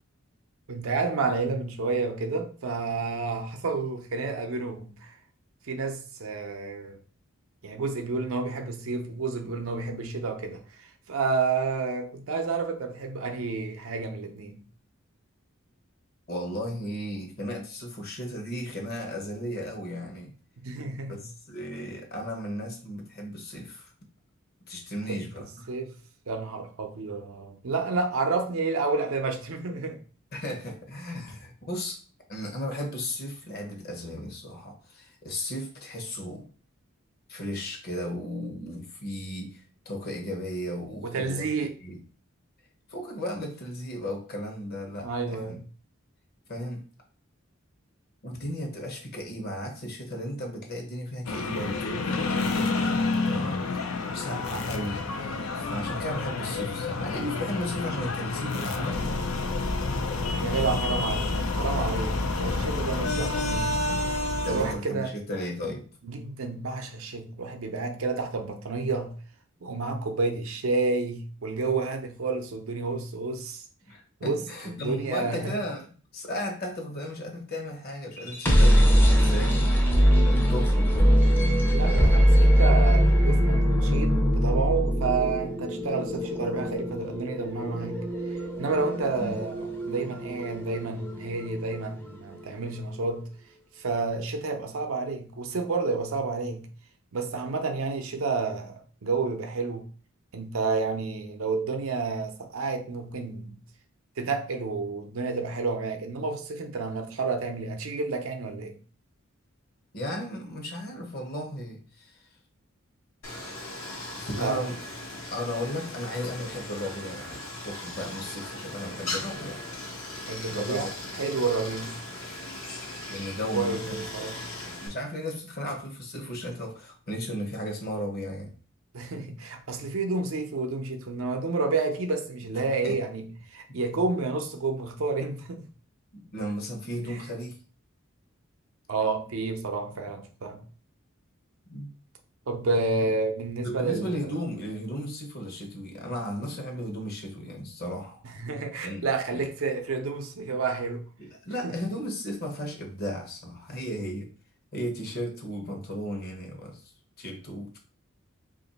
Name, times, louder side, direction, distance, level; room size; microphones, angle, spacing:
voice 1, 0.7-5.1 5.7-7.0 7.6-14.6 20.6-21.2 25.1-25.9 26.3-30.0 41.0-41.8 45.0-45.6 60.4-63.9 64.4-65.1 66.0-69.2 69.6-73.6 74.2-75.5 81.7-88.0 88.6-93.3 93.8-96.7 97.1-99.9 100.3-103.6 104.2-108.8 114.3-114.7 120.3-122.0 123.5-124.5 128.9-135.7 137.0-137.2 138.9-140.6 142.5-144.4 148.2-151.0 151.6-151.8, right 4 dB, 80° right, 0.6 m, -30 dB
voice 2, 16.3-20.3 21.1-23.9 24.7-25.5 30.3-32.0 32.3-36.5 37.3-41.5 41.8-42.0 42.9-45.6 46.5-46.8 48.2-53.6 54.1-59.3 64.4-65.9 73.9-79.8 80.3-80.9 89.2-89.4 109.9-112.2 114.2-114.8 115.3-117.4 117.6-119.6 120.5-121.2 123.1-124.1 124.8-128.5 132.8-133.0 136.1-137.6 141.7-141.9 143.0-143.1 143.6-148.2 148.8-149.4 151.2-154.3 154.7-156.8 157.2-157.8, equal, 50° left, 0.9 m, -35 dB
sound 1, 51.3-64.8, left 3 dB, 85° left, 0.5 m, -29 dB
sound 2, 78.2-92.0, equal, 10° left, 0.5 m, -22 dB
Stream, 113.2-124.9, left 2 dB, 70° left, 1.0 m, -38 dB
2.8 x 2.5 x 4.0 m
head